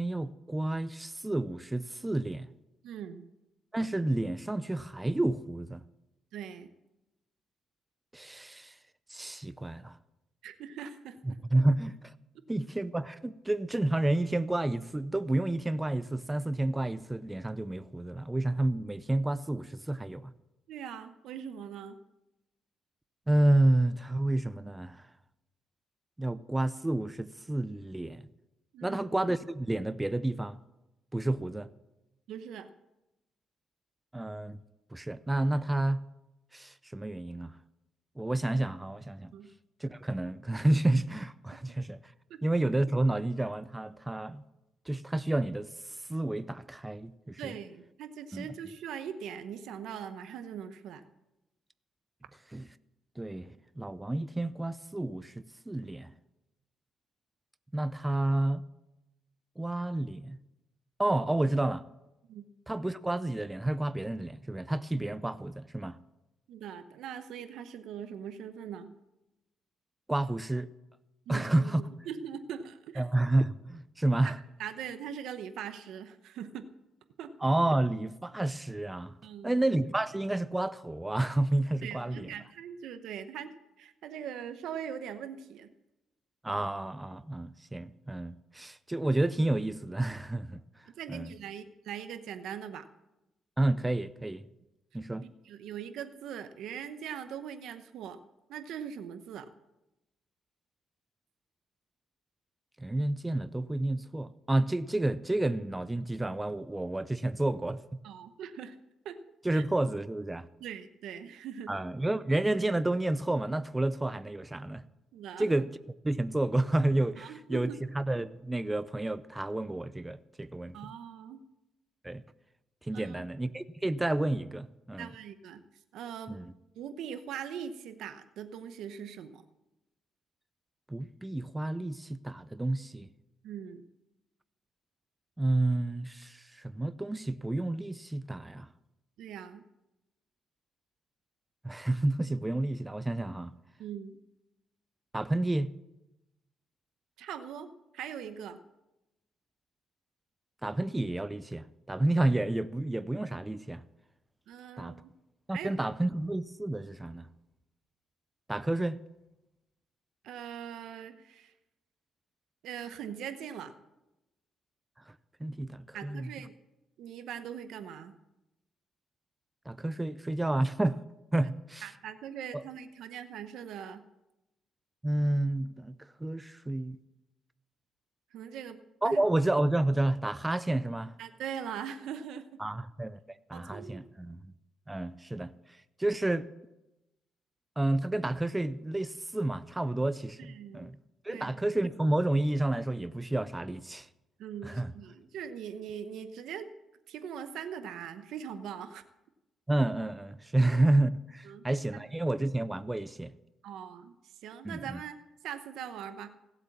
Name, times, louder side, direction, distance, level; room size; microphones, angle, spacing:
voice 1, 0.0-2.5 3.7-5.8 8.1-8.7 9.1-9.9 11.2-12.1 12.5-20.3 23.3-25.0 26.2-28.3 28.8-30.6 31.1-31.7 34.1-34.6 34.9-36.0 36.5-37.5 38.2-39.3 39.8-42.0 42.4-44.4 44.9-45.7 46.1-47.5 48.3-48.5 52.5-52.7 53.2-56.1 57.7-58.6 59.6-60.4 61.0-61.8 62.7-66.0 70.1-70.7 71.3-71.8 73.0-74.4 77.4-79.1 79.4-82.3 86.4-90.6 91.1-91.3 93.6-94.4 94.9-95.3 102.8-108.0 109.4-110.5 111.7-114.8 115.4-115.7 116.0-120.9 122.0-122.2 122.8-125.1 126.3-126.5 130.9-133.1 135.4-138.7 141.6-143.5 145.1-145.7 150.6-153.8 154.8-155.0 155.5-157.3 158.5-159.0 165.1-165.2 165.4-166.3 169.7-171.0 171.3-171.9 172.5-172.6 175.0-177.0 179.0-181.1 182.6-183.2 183.5-184.4 184.9-185.5 186.0-186.5 187.8-191.0 191.2-194.1 194.6-194.9 199.7-203.3 204.6-205.0, right 2 dB, 15° right, 0.5 m, -30 dB
voice 2, 2.8-3.2 6.3-6.7 10.4-11.4 20.7-22.0 28.7-29.0 32.3-32.7 39.3-39.5 41.7-41.8 42.3-42.4 47.4-51.0 62.3-62.4 66.5-69.0 71.3-73.0 74.1-74.3 74.6-76.7 77.2-77.3 79.2-79.6 81.8-85.7 90.9-92.9 95.2-98.2 98.5-99.5 108.0-108.8 109.0-109.2 109.5-109.6 110.6-111.7 115.1-115.5 117.2-117.8 120.7-121.4 122.9-123.3 125.0-125.6 125.9-126.3 126.8-129.4 133.4-133.8 139.2-139.6 143.8-144.2 147.2-148.6 154.5-155.1 155.5-155.8 160.2-161.5 162.6-163.7 165.9-166.5 167.0-168.2 171.8-174.0 178.3-179.2 181.2-182.6 183.5-184.1 190.4-190.9 191.3-191.5 194.4-196.7 197.1-199.0 200.6-200.7 201.4-201.6 201.9-202.1 203.6-205.2 205.4-206.3, right 8 dB, 80° right, 0.8 m, -41 dB
16.0 x 8.0 x 7.3 m
cardioid pair, 90°, 0 cm